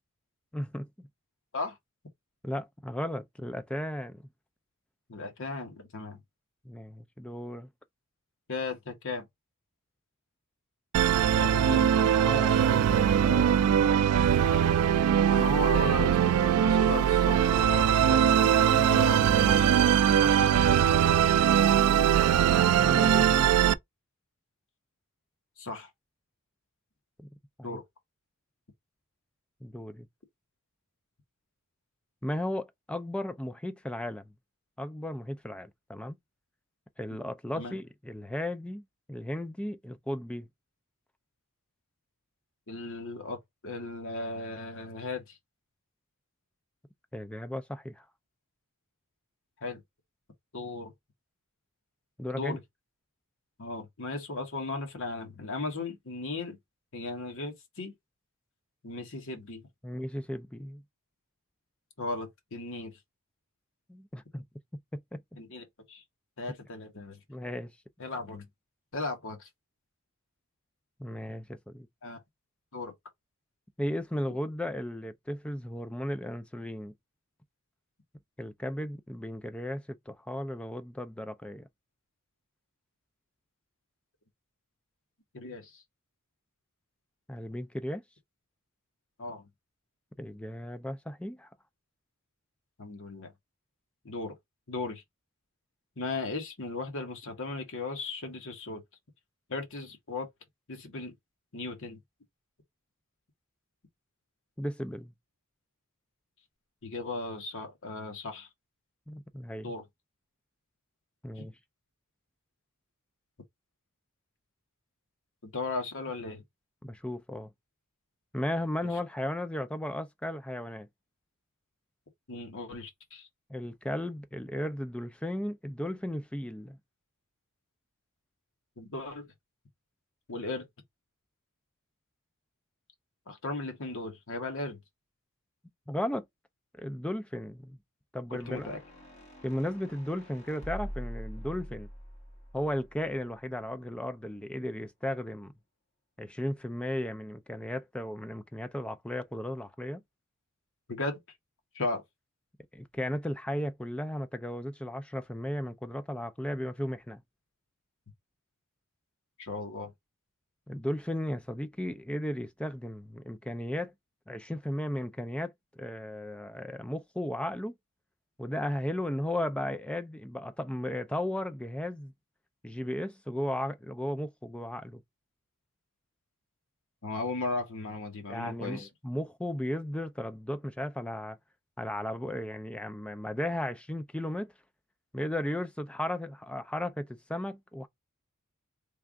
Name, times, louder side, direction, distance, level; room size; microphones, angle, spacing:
voice 1, 0.5-1.1 2.4-4.2 6.6-7.7 12.2-13.8 22.6-23.5 27.2-27.3 27.6-27.8 29.6-30.1 32.2-34.3 34.8-36.2 37.0-40.5 47.1-48.1 52.2-52.6 59.8-60.8 63.9-64.4 64.9-65.2 67.3-67.7 71.0-71.9 73.8-76.9 78.4-81.7 87.3-88.0 90.2-91.5 104.6-105.1 109.1-109.7 111.2-111.5 116.8-117.5 118.3-120.9 123.5-126.8 135.9-136.3 136.8-137.8 138.1-138.8 139.4-141.9 142.5-145.5 146.2-150.0 152.7-157.2 160.7-163.9 164.3-167.7 168.4-172.1 172.6-175.0 178.3-181.4 181.8-184.5 185.1-187.9, left 1 dB, 5° left, 0.3 m, -35 dB
voice 2, 5.1-6.2 8.5-9.3 11.4-11.9 14.5-14.7 15.3-19.8 20.2-20.8 25.6-25.9 27.6-27.8 37.1-37.2 37.6-37.7 42.7-43.4 43.6-45.4 49.6-49.8 50.5-50.9 52.3-52.6 53.6-56.6 56.9-57.9 58.8-59.6 62.0-62.9 65.4-66.0 66.4-67.2 68.0-68.5 68.9-69.5 72.0-72.2 72.7-72.9 85.3-85.8 89.2-89.4 92.8-93.3 94.0-94.4 94.7-95.0 96.0-98.8 99.5-100.3 100.7-101.1 101.5-102.0 106.8-108.5 109.6-109.8 111.4-111.5 115.4-116.4 118.8-118.9 122.3-123.3 128.8-129.3 130.3-130.6 133.3-134.8 138.3-138.8 150.9-151.2 151.7-152.0 159.4-159.9 177.0-178.9, left 3 dB, 60° left, 1.2 m, -36 dB
Musical instrument, 10.9-23.7, right 9 dB, 80° right, 0.3 m, -22 dB
sound 1, 138.3-143.6, equal, 30° left, 1.3 m, -44 dB
3.4 x 2.4 x 3.6 m
head